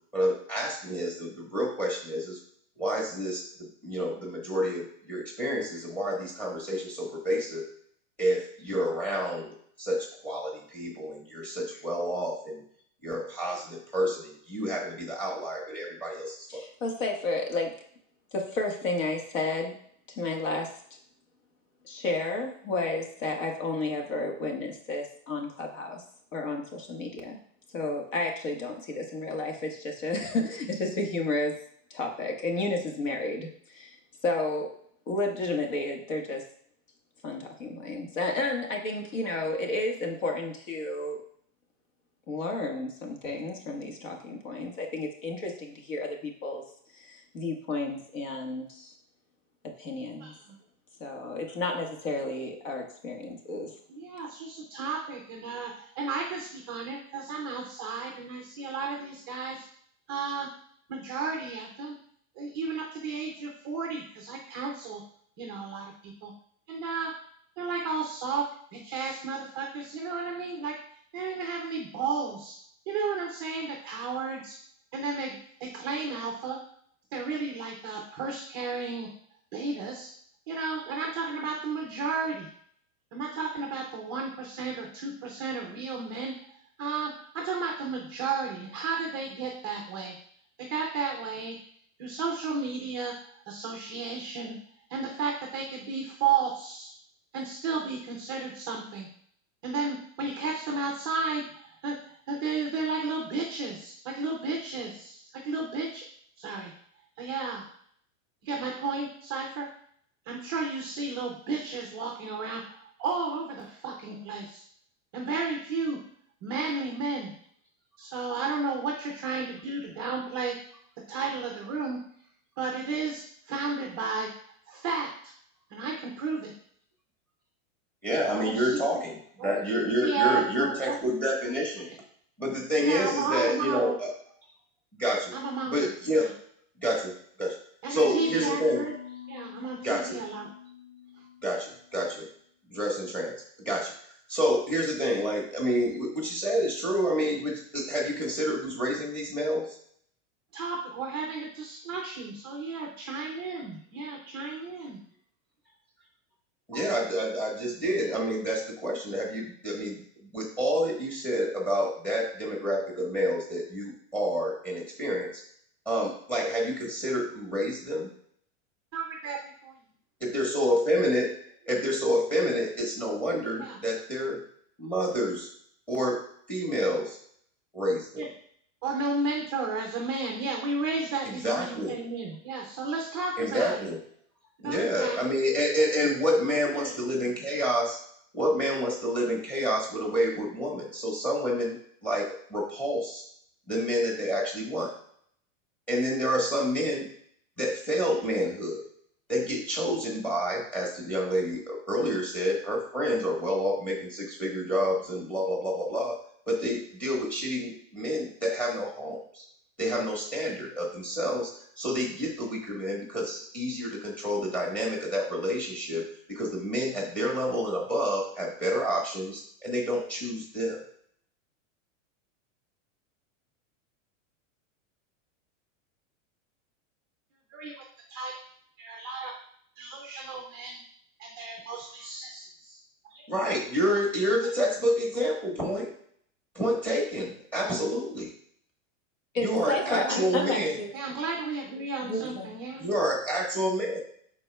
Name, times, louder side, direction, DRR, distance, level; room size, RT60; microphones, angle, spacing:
voice 1, 0.1-2.4 2.8-7.6 8.2-12.6 13.0-16.6 128.0-129.2 129.4-131.9 132.4-134.1 134.9-135.3 135.7-136.3 136.8-137.1 137.4-137.6 137.9-138.8 139.8-140.2 141.4-142.3 142.7-143.9 144.3-149.7 156.7-160.0 160.3-165.3 165.8-168.1 170.2-171.4 171.7-174.4 174.8-175.5 175.9-177.2 177.7-178.2 181.2-182.0 183.4-184.0 184.6-188.0 188.3-191.8 192.0-193.2 193.7-194.9 195.9-197.1 197.6-198.9 199.3-206.1 206.5-209.4 209.8-211.5 211.8-216.0 216.3-220.8 233.3-235.9 236.5-238.3 239.4-240.8 242.8-244.0, equal, 5° left, -2 dB, 1.2 m, -29 dB
voice 2, 16.5-17.8 18.3-19.8 20.1-20.7 21.8-26.0 26.3-27.4 27.7-31.6 31.9-34.0 34.2-34.7 35.1-36.4 37.2-41.2 42.3-46.6 46.9-48.9 49.8-50.3 51.0-53.7 239.3-240.9 242.1-242.5, left 2 dB, 75° left, 2 dB, 1.5 m, -32 dB
voice 3, 50.2-50.6 53.9-59.7 60.1-60.5 60.9-62.0 62.4-65.0 65.4-66.3 66.7-67.1 67.6-70.8 71.1-72.6 72.9-74.6 74.9-76.6 77.1-79.1 79.5-80.1 80.5-82.5 83.1-86.4 86.8-90.2 90.6-91.6 92.0-93.2 93.5-94.6 94.9-96.9 97.3-99.1 99.6-106.1 106.4-106.7 107.2-107.7 108.4-109.7 110.3-114.6 115.1-116.0 116.4-117.3 118.0-120.6 121.0-122.0 122.6-124.3 124.7-125.3 125.7-126.6 128.4-129.0 129.4-129.5 129.8-131.1 131.8-132.0 132.8-134.0 135.3-135.9 136.2-136.3 137.8-138.9 139.3-140.5 150.5-155.0 156.7-156.8 168.9-169.8 173.6-173.8 178.2-178.3 178.8-183.9 184.6-185.2 185.8-187.3 227.5-227.7 228.1-228.3 228.8-229.3 229.8-230.8 231.2-232.8 233.1-233.3 233.9-234.0 239.8-243.0, right 4 dB, 20° right, 1 dB, 0.4 m, -33 dB
Mallet percussion, 138.0-142.0, left 8 dB, 40° left, 0.5 m, -43 dB
11.0 x 4.2 x 2.2 m, 0.62 s
supercardioid pair, 165°, 38 cm